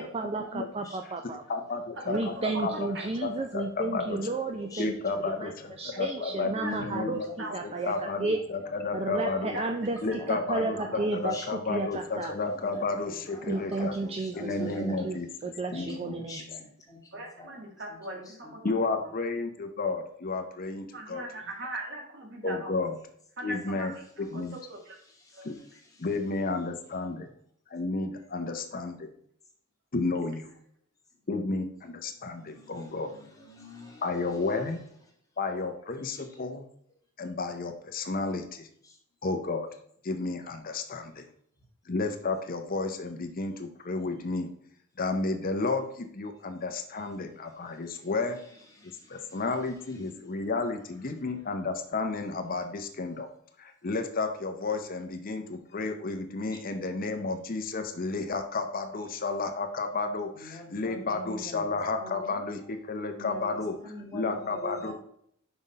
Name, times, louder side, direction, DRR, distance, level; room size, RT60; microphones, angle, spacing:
voice 1, 0.0-1.4 2.1-7.2 7.5-8.4 8.9-12.3 13.4-16.4, right 3 dB, 30° right, 5 dB, 0.4 m, -33 dB
voice 2, 1.5-2.9 3.2-4.2 4.8-9.6 10.0-13.9 14.3-15.3 15.7-16.2 18.6-21.2 22.4-23.0 23.4-23.9 24.2-24.6 25.4-25.6 26.0-27.3 27.7-29.1 29.9-30.5 31.3-33.1 34.0-34.8 35.4-36.6 37.2-38.7 39.2-39.7 40.0-41.2 41.9-44.5 45.0-48.4 49.1-53.3 53.6-63.8 64.1-64.9, left 3 dB, 45° left, 6 dB, 0.7 m, -32 dB
voice 3, 2.5-3.1 5.9-6.7 7.4-7.8 9.5-9.7 10.4-10.5 10.8-11.1 17.1-18.6 18.9-19.0 20.9-22.8 23.4-24.4 24.7-25.0 25.3-25.5, right 1 dB, 55° right, 1 dB, 1.9 m, -40 dB
voice 4, 4.6-4.9 5.1-5.3 7.0-7.1 7.4-7.5 10.0-10.4 10.8-11.5 12.4-15.1 15.7-17.5 18.4-18.5 25.1-25.5 32.3-34.7 38.8-39.0 47.9-48.0 48.8-49.4 56.5-56.6 60.4-62.4 63.2-64.9, left 1 dB, 15° left, -1 dB, 1.7 m, -45 dB
5.8 x 5.3 x 4.1 m, 0.67 s
head